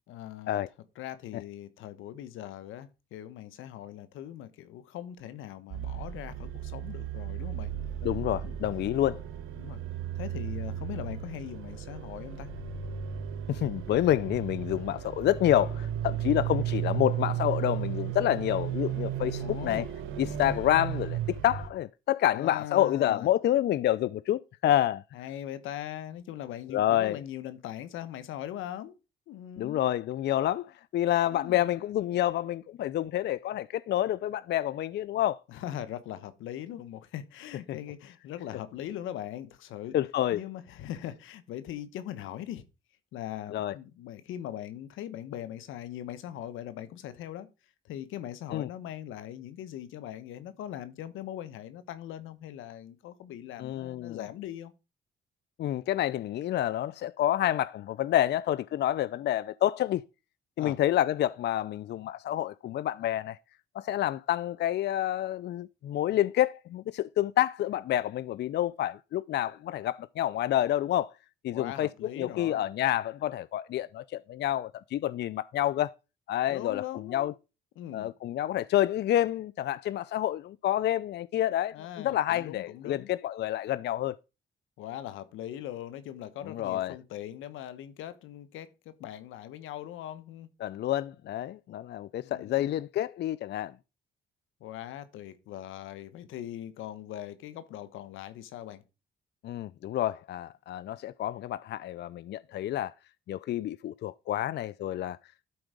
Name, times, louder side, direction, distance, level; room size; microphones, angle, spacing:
voice 1, 0.1-0.6 1.0-7.7 8.4-8.5 9.6-9.8 10.2-12.5 19.4-19.9 22.3-23.3 25.1-28.9 29.3-30.0 31.3-31.6 35.5-40.0 40.3-42.6 43.1-47.5 47.8-54.7 60.6-60.8 71.5-72.7 76.5-77.3 77.7-78.1 81.7-83.1 84.8-90.5 92.2-92.8 94.6-98.8, left 11 dB, 90° left, 1.1 m, -41 dB
sound 1, 5.7-21.7, right 10 dB, 85° right, 1.2 m, -35 dB
voice 2, 8.0-9.2 13.5-19.9 20.2-25.0 26.7-27.2 29.6-35.4 39.9-40.4 43.5-43.8 48.5-48.7 53.6-54.2 55.6-60.0 60.6-63.4 63.7-71.1 71.4-71.9 72.2-75.9 76.3-77.3 77.9-84.2 86.4-87.0 90.6-93.7 99.4-102.9 103.3-105.2, left 12 dB, 60° left, 0.4 m, -28 dB
12.0 x 4.6 x 5.1 m
cardioid pair, 90°, 20 cm